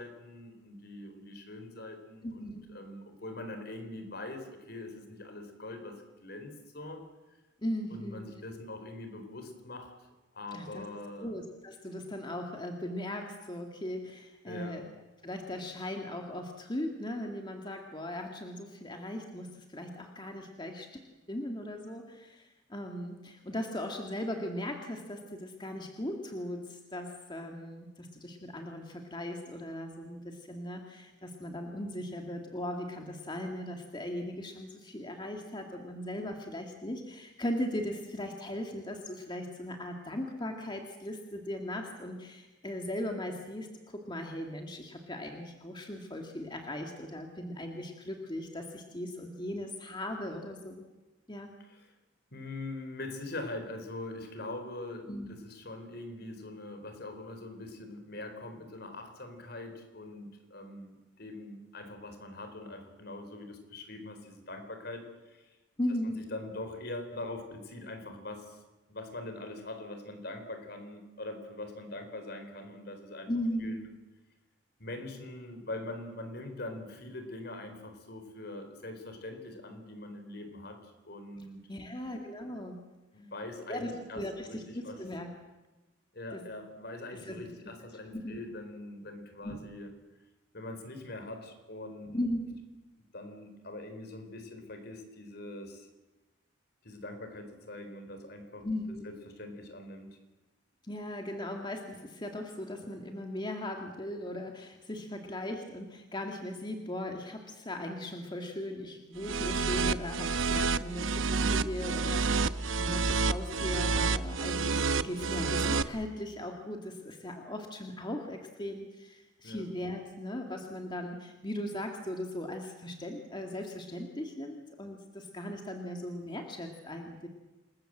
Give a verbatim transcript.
und die und die schönen Seiten und, Mhm. ähm, obwohl man dann irgendwie weiß, okay, es ist nicht alles Gold, was glänzt so und man sich Mhm. dessen auch irgendwie bewusst macht, Ach, das ist gut, aber dass du das dann auch, äh, bemerkst, so, okay, äh, Ja. vielleicht der Schein auch oft trügt, ne? Wenn jemand sagt: „Boah, er hat schon so viel erreicht“, muss das vielleicht auch gar nicht gleich stimmen oder so. Ähm, und dass du auch schon selber gemerkt hast, dass dir das gar nicht gut tut, dass ähm, dass du dich mit anderen vergleichst oder so 'n bisschen, ne, dass man dann unsicher wird: „Oh, wie kann das sein, ne, dass derjenige schon so viel erreicht hat und man selber vielleicht nicht?“ Könnte dir das vielleicht helfen, dass du vielleicht so 'ne Art Dankbarkeitsliste dir machst und, äh, selber mal siehst: „Guck mal, hey Mensch, ich habe ja eigentlich auch schon voll viel erreicht oder bin eigentlich glücklich, dass ich dies und jenes habe“, oder so, ja? Hm, mit Sicherheit. Also, ich glaube, das Mhm. ist schon irgendwie so 'ne was ja auch immer so 'n bisschen mehr kommt mit so 'ner Achtsamkeit und, ähm, dem einfach, was man hat und einfach genauso, wie du's beschrieben hast, diese Dankbarkeit, dass man sich Mhm. dann doch eher darauf bezieht, einfach was was man denn alles hat und was man dankbar kann oder für was man dankbar sein kann und dass es einfach vielen Mhm. Menschen weil man man nimmt dann viele Dinge einfach so für selbstverständlich an, die man im Leben hat und Ja, genau. weiß Ja, das eigentlich hast du ja erst so richtig richtig, gut was gemerkt. ja, Das ja, weiß eigentlich ist so ja richtig richtig erst, was einem mhm. fehlt, wenn wenn quasi wenn man's nicht mehr hat und Mhm. dann aber irgendwie so 'n bisschen vergisst, dieses diese Dankbarkeit zu zeigen und das einfach für Mhm. selbstverständlich annimmt. Ja, genau. Meistens ist es ja doch so, dass man immer mehr haben will oder sich vergleicht und gar nicht mehr sieht: „Boah, ich habe es ja eigentlich schon voll schön. Ich wohne hier schön oder habe vielleicht 'ne nette Familie oder 'n nettes Haustier oder eigentlich geht's mir gesundheitlich auch gut.“ Das ist ja oft schon auch extrem viel Ja. wert, ne, was man dann, wie du sagst, so das so als verständ äh, selbstverständlich nimmt und das gar nicht dann mehr so wertschätzt eigentlich.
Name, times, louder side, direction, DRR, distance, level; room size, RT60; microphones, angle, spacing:
voice 1, 0.0-7.0 7.9-9.9 10.3-11.3 14.4-14.8 51.6-51.9 52.3-65.6 66.0-68.6 68.9-73.3 73.6-73.9 74.8-81.6 83.1-85.0 86.1-89.9 90.5-92.2 93.1-95.9 96.8-98.7 99.0-100.2 119.4-119.6, left 2 dB, 55° left, 7 dB, 4.2 m, -43 dB
voice 2, 2.2-2.6 7.6-8.3 10.5-10.8 11.2-14.9 15.2-20.9 21.3-50.8 51.3-51.5 55.1-55.3 65.8-66.3 73.3-73.9 81.7-82.8 83.7-85.3 86.3-86.4 87.1-87.4 88.1-88.4 89.4-89.6 92.1-92.6 98.6-99.1 100.8-127.3, left 1 dB, 25° left, 3 dB, 2.0 m, -38 dB
sound 1, 109.2-115.8, right 4 dB, 85° right, 0.9 m, -29 dB
28.0 x 20.5 x 7.9 m, 1.1 s
head